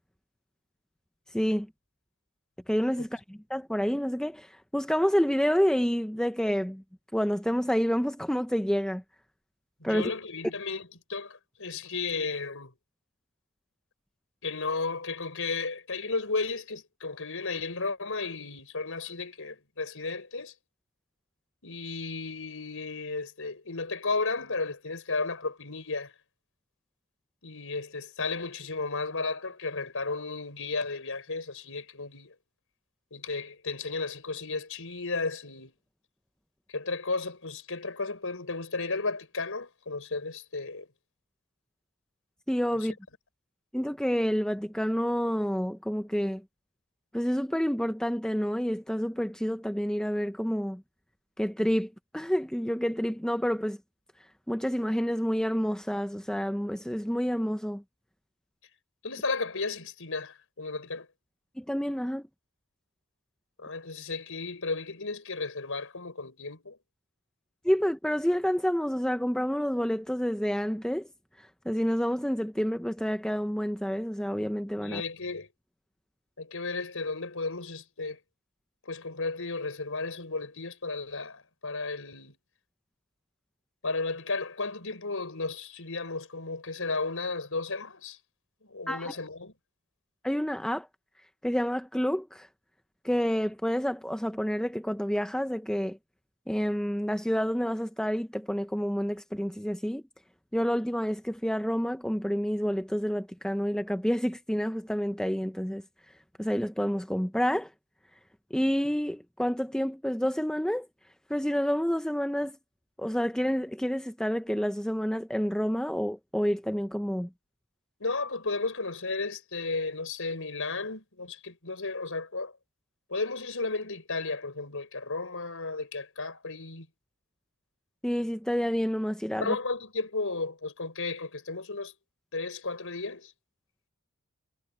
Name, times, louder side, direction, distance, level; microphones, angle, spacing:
voice 1, 1.3-1.7 2.7-3.1 3.5-6.8 7.1-9.0 9.8-10.1 42.5-42.9 43.7-46.4 47.1-50.8 51.4-53.8 54.5-57.8 61.6-62.2 67.6-71.1 71.6-75.0 88.9-89.1 90.2-90.9 91.4-92.5 93.0-96.0 96.5-100.0 100.5-105.8 106.4-107.7 108.5-110.9 111.3-112.6 113.0-117.3 128.0-129.6, equal, 5° left, 0.8 m, -28 dB
voice 2, 9.8-12.7 14.4-20.5 21.6-26.1 27.4-32.3 33.1-35.7 36.7-40.9 42.8-42.9 59.0-61.1 63.6-66.8 74.8-75.5 76.4-78.2 78.9-82.4 83.8-88.2 88.7-89.5 118.0-122.5 123.1-126.9 129.4-131.9 132.3-133.3, left 3 dB, 65° left, 6.1 m, -34 dB
head